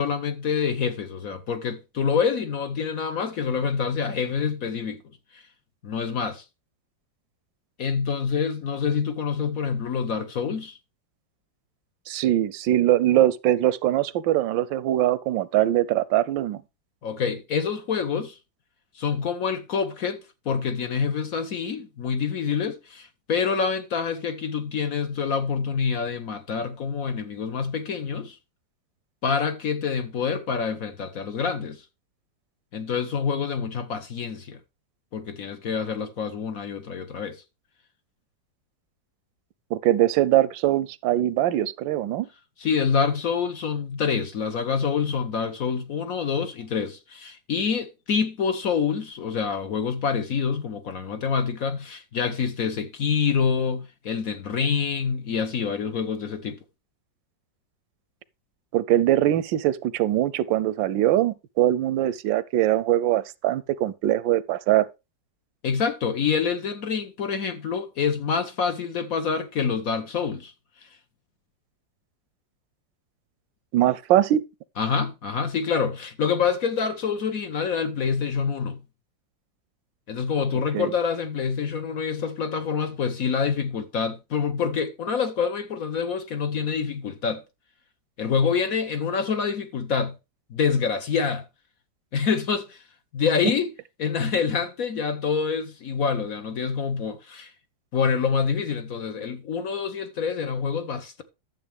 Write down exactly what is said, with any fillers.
solamente de jefes, o sea, porque tú lo ves y no tiene nada más que solo enfrentarse a jefes específicos, no es más. Entonces, no sé si tú conozcas, por ejemplo, los Dark Souls. Sí, sí, lo- los, pues, los conozco, pero no los he jugado como tal de tratarlos, ¿no? Ok, esos juegos son como el Cuphead porque tiene jefes así, muy difíciles, pero la ventaja es que aquí tú tienes toda la oportunidad de matar como enemigos más pequeños para que te den poder para enfrentarte a los grandes. Entonces son juegos de mucha paciencia, porque tienes que hacer las cosas una y otra y otra vez. Porque de ese Dark Souls hay varios, creo, ¿no? Sí, el Dark Souls son tres. La saga Souls son Dark Souls uno, dos y tres. Y tipo Souls, o sea, juegos parecidos, como con la misma temática, ya existe Sekiro, Elden Ring y así, varios juegos de ese tipo. Porque el de Ring sí se escuchó mucho cuando salió, todo el mundo decía que era un juego bastante complejo de pasar. Exacto, y el Elden Ring, por ejemplo, es más fácil de pasar que los Dark Souls. ¿Más fácil? Ajá, ajá, sí, claro. Lo que pasa es que el Dark Souls original era el PlayStation uno. Entonces, como tú Ok. recordarás en PlayStation uno y estas plataformas, pues sí la dificultad, por- porque una de las cosas muy importantes del juego es que no tiene dificultad. El juego viene en una sola dificultad, desgraciada. Entonces, de ahí en adelante ya todo es igual, o sea, no tienes como po- ponerlo más difícil. Entonces, el uno, dos y el tres eran juegos bastante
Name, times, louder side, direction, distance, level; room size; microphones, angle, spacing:
voice 1, 0.0-5.0 5.8-6.4 7.8-10.8 17.0-18.4 18.9-28.4 29.2-31.8 32.7-34.6 35.1-37.4 42.6-56.6 65.6-70.5 74.8-78.8 80.1-87.4 88.2-90.2 90.5-91.4 92.1-92.8 93.1-93.7 94.0-97.5 97.9-101.2, left 6 dB, 55° left, 1.3 m, -26 dB
voice 2, 12.1-16.6 39.7-42.3 58.7-64.9 73.7-74.4 80.7-80.9, right 13 dB, 85° right, 1.4 m, -22 dB
11.5 x 7.3 x 3.4 m
omnidirectional pair, 2.0 m